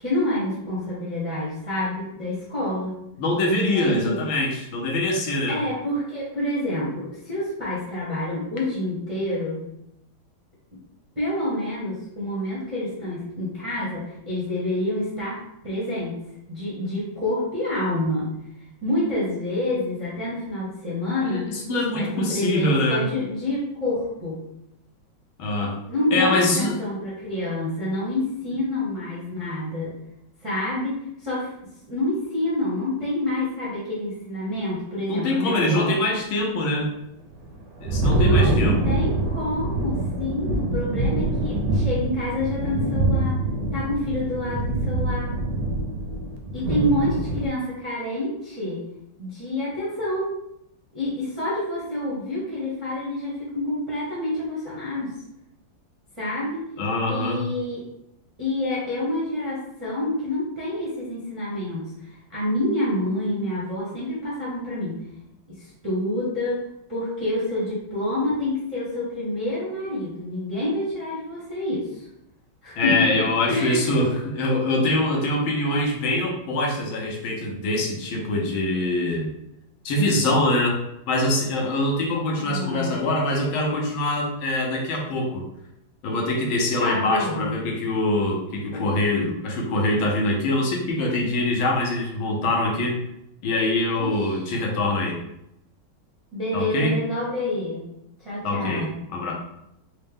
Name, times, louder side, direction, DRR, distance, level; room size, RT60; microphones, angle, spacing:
voice 1, 0.0-3.0 3.5-4.2 5.5-9.6 11.2-16.2 16.5-18.3 18.8-24.4 25.9-29.9 30.4-31.5 31.9-35.9 38.0-43.4 43.7-45.4 46.5-48.9 49.2-50.3 50.9-55.1 56.2-56.7 57.1-57.8 58.4-65.0 65.5-66.6 66.9-72.1 72.6-73.9 82.4-83.0 86.8-87.6 94.0-94.4 96.3-97.9 98.2-98.9, left 1 dB, 35° right, -7 dB, 0.5 m, -28 dB
voice 2, 3.2-5.6 21.2-23.1 25.4-25.7 26.1-26.8 35.1-36.9 37.8-38.7 56.8-57.4 72.8-79.3 79.8-85.5 86.0-93.0 93.4-95.2 96.5-97.0 98.4-99.3, left 1 dB, 80° left, -1 dB, 1.6 m, -24 dB
Thunder, 37.3-47.5, right 2 dB, 70° right, 1.0 m, -24 dB
4.1 x 2.1 x 3.4 m, 0.81 s
omnidirectional pair, 2.2 m